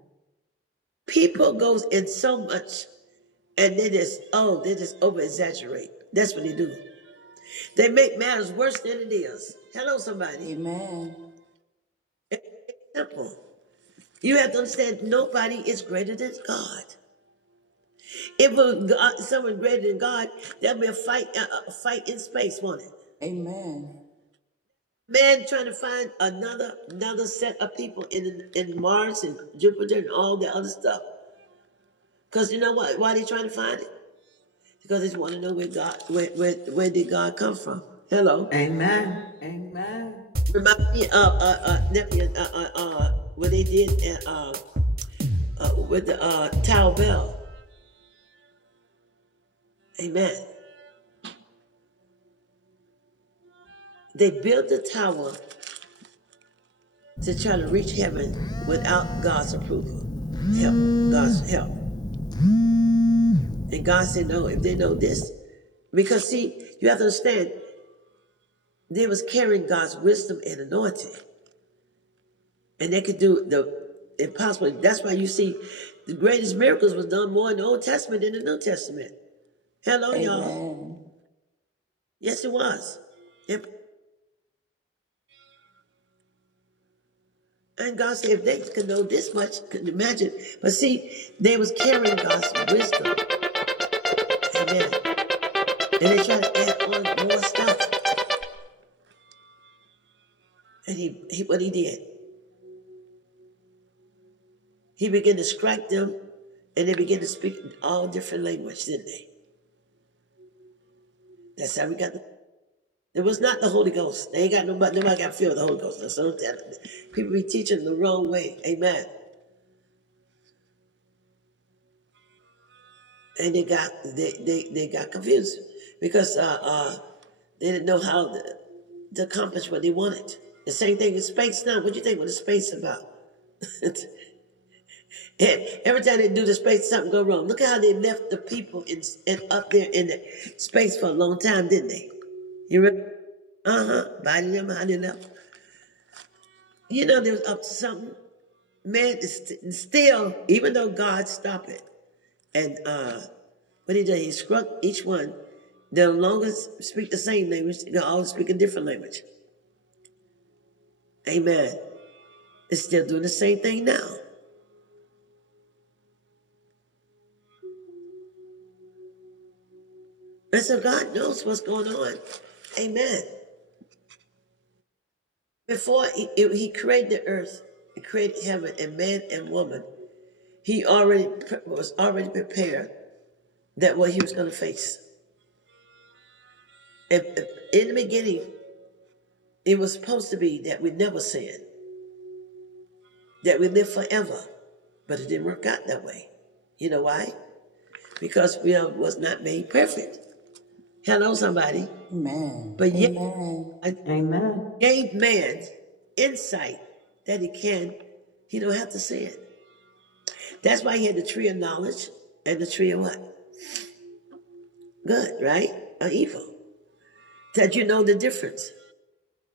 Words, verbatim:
People goes in so much and they just, oh, they just over-exaggerate. That's what they do. They make matters worse than it is. Hello, somebody. Amen. It's simple. You have to understand nobody is greater than God. If God, someone greater than God, there'll be a fight, a fight in space, won't it? Amen. Man trying to find another another set of people in in Mars and Jupiter and all the other stuff. Because you know what? Why are they trying to find it? Because they just want to know where God, where where, where did God come from? Hello. Amen. Amen. Remind me of uh, uh, uh, uh, uh, what they did uh, uh, with the uh, Tower Bell. Amen. They built the tower to try to reach heaven without God's approval, help, God's help. And God said, no, if they know this, because see, you have to understand, they was carrying God's wisdom and anointing. And they could do the impossible. That's why you see the greatest miracles was done more in the Old Testament than the New Testament. Hello, Amen. Y'all. Yes, it was. It, and God said, if they could know this much, could imagine. But see, they was carrying God's wisdom. Amen. And they tried to add on more stuff. And he, he what he did, he began to strike them, and they began to speak all different language, didn't they? That's how we got the, it was not the Holy Ghost. They ain't got nobody, nobody got filled with the Holy Ghost. That's so people be teaching the wrong way. Amen. And they got they they, they got confused because uh, uh, they didn't know how to, to accomplish what they wanted. The same thing in space now. What do you think what the space about? And every time they do the space, something go wrong. Look at how they left the people in, in up there in the space for a long time, didn't they? You remember? Uh-huh. Biden them, how they left. You know they was up to something. Man, st- still, even though God stopped it, and uh, what he did, he struck each one. They no longer speak the same language. They all speak a different language. Amen. It's still doing the same thing now. And so God knows what's going on. Amen. Before he, he created the earth, he created heaven and man and woman, he already was already prepared that what he was going to face. And in the beginning, it was supposed to be that we never sin, that we live forever, but it didn't work out that way. You know why? Because we was not made perfect. Hello, somebody. Amen. But yet, Amen. Gave man insight that he can, he don't have to sin. That's why he had the tree of knowledge and the tree of what? Good, right? Or evil. That you know the difference.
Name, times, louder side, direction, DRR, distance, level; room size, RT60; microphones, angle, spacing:
voice 1, 1.1-2.8 3.6-5.9 6.1-6.9 7.5-9.4 9.7-10.5 12.9-13.3 14.2-16.8 18.1-22.8 25.1-31.0 32.3-33.8 34.9-37.8 38.1-38.5 40.5-43.1 43.4-44.6 45.6-47.3 50.0-50.4 51.2-51.3 54.1-55.4 55.6-55.8 57.2-58.3 58.7-59.8 60.5-60.7 61.1-61.7 63.7-65.2 65.9-66.5 66.8-67.5 68.9-71.1 72.8-73.7 74.2-79.1 79.9-80.5 82.2-82.9 83.5-83.6 87.8-93.1 93.3-93.5 94.5-95.0 96.0-97.8 100.9-102.3 102.6-103.0 105.0-106.1 106.8-109.2 111.6-112.1 113.1-116.6 116.8-119.0 123.4-125.5 126.0-127.0 127.6-128.5 128.9-130.2 130.7-133.0 133.8-134.0 135.1-142.9 143.6-145.2 146.9-148.1 148.8-151.8 152.5-153.3 153.9-155.3 155.9-159.1 161.3-161.7 162.7-164.2 167.6-168.6 169.0-169.1 170.5-172.4 172.7-173.2 175.7-177.5 178.0-180.1 180.7-182.9 183.8-184.9 187.1-188.4 189.7-192.8 193.4-194.4 195.1-196.2 196.8-197.3 198.2-200.2 201.0-201.9 202.8-203.1 203.8-203.9 204.8-205.7 206.2-206.8 207.3-207.9 208.5-209.3 210.3-212.1 212.5-213.2 213.6-214.2 214.5-214.6 215.0-215.7 216.0-216.4 217.5-218.7, right 3 dB, 80° right, 10 dB, 1.4 m, -23 dB
voice 2, 10.4-11.1 23.2-23.9 80.1-81.1 202.1-203.7, right 1 dB, 20° right, 2 dB, 3.1 m, -31 dB
voice 3, 38.5-40.2 204.1-204.6, left 1 dB, 65° left, 4 dB, 3.6 m, -25 dB
sound 1, 40.4-42.5 42.8-44.3 44.5-47.5, equal, 55° right, 2.5 m, -24 dB
Telephone, 57.2-65.2, left 1 dB, 25° left, 0.9 m, -24 dB
sound 2, 91.8-98.4, right 1 dB, ahead, 1.8 m, -22 dB
28.5 x 24.0 x 7.7 m, 1.1 s
head